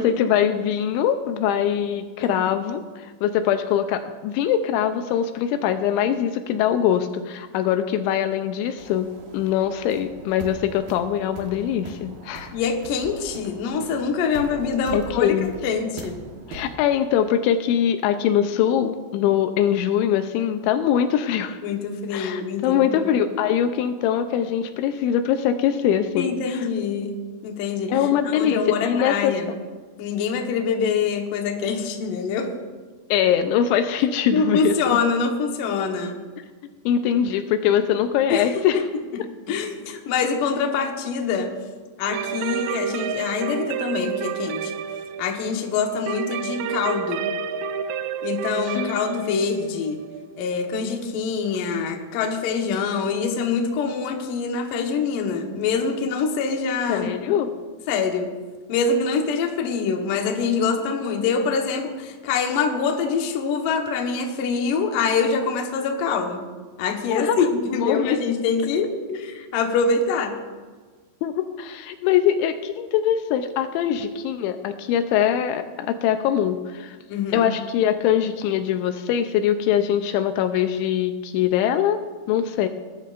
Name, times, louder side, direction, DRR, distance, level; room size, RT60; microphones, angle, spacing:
voice 1, 0.0-9.1 9.3-12.5 14.9-15.5 16.5-21.6 22.1-26.7 27.9-29.4 33.1-35.0 36.9-38.8 48.8-49.2 56.9-57.5 67.1-67.4 67.7-68.2 71.2-77.0 77.3-82.0 82.3-82.7, left 9 dB, 85° left, 8 dB, 2.9 m, -22 dB
sound 1, 8.8-16.7, right 2 dB, 65° right, 2.9 m, -41 dB
voice 2, 12.5-16.2 21.6-23.1 26.2-27.2 27.4-27.9 28.4-29.5 30.0-32.5 34.3-36.2 38.3-38.8 39.1-41.5 42.0-44.7 45.2-47.3 48.2-50.0 50.4-57.1 57.9-58.3 58.7-66.4 66.8-70.4 77.1-77.5, left 5 dB, 65° left, 2 dB, 2.2 m, -25 dB
sound 2, 42.1-51.8, right 8 dB, 80° right, 2.7 m, -30 dB
20.0 x 12.0 x 2.5 m, 1.4 s
omnidirectional pair, 5.4 m